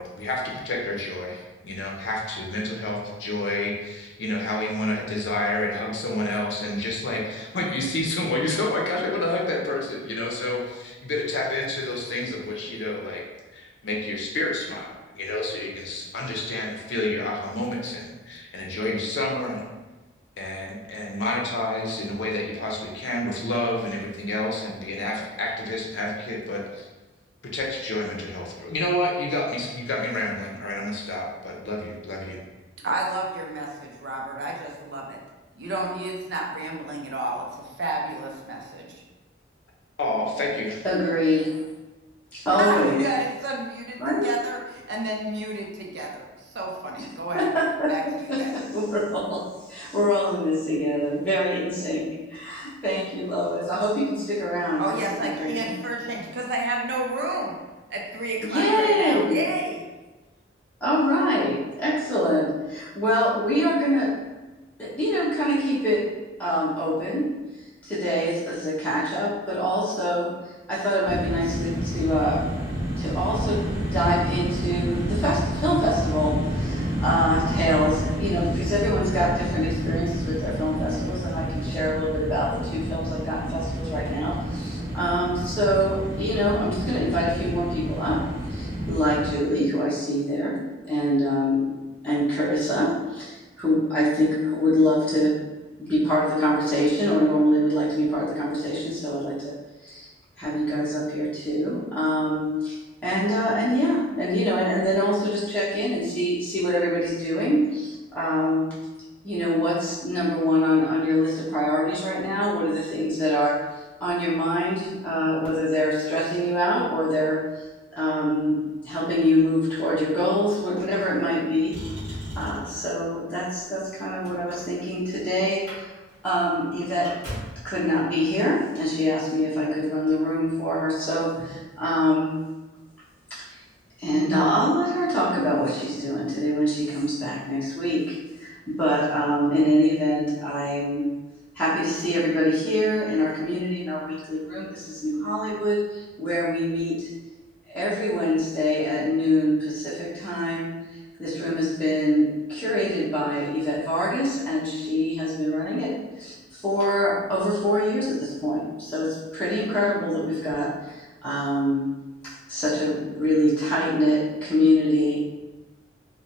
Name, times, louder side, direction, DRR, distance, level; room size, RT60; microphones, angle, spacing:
voice 1, 0.0-13.2 13.5-19.7 20.4-26.9 27.5-32.4 40.0-40.7, left 2 dB, 90° left, -1 dB, 0.6 m, -29 dB
voice 2, 32.8-35.2 35.6-39.0 42.5-47.5 47.9-48.6 54.8-57.6 57.9-59.8, right 2 dB, 65° right, 0 dB, 0.5 m, -30 dB
voice 3, 40.8-41.6 42.3-43.0 44.0-44.3 47.3-47.9 48.3-55.7 58.4-59.4 60.8-64.1 64.8-66.1 66.4-67.3 67.8-70.3 70.7-72.4 73.0-88.2 88.5-90.6 90.8-91.7 92.0-95.4 95.8-99.6 99.8-100.1 100.4-108.7 109.2-113.6 114.0-117.4 118.0-121.7 122.4-125.8 126.2-127.1 127.6-132.4 133.3-133.6 134.0-141.1 141.5-147.1 147.7-150.8 151.2-161.9 162.2-165.2, equal, 10° left, -10 dB, 0.7 m, -24 dB
sound 1, 71.0-89.3, equal, 20° right, 0.9 m, -29 dB
Motor vehicle (road), 121.7-122.8 123.6-125.2 125.5-125.8 126.1-126.2 126.5-127.7 128.7-128.8, equal, 40° right, 1.2 m, -36 dB
3.1 x 2.1 x 2.6 m, 1.1 s
head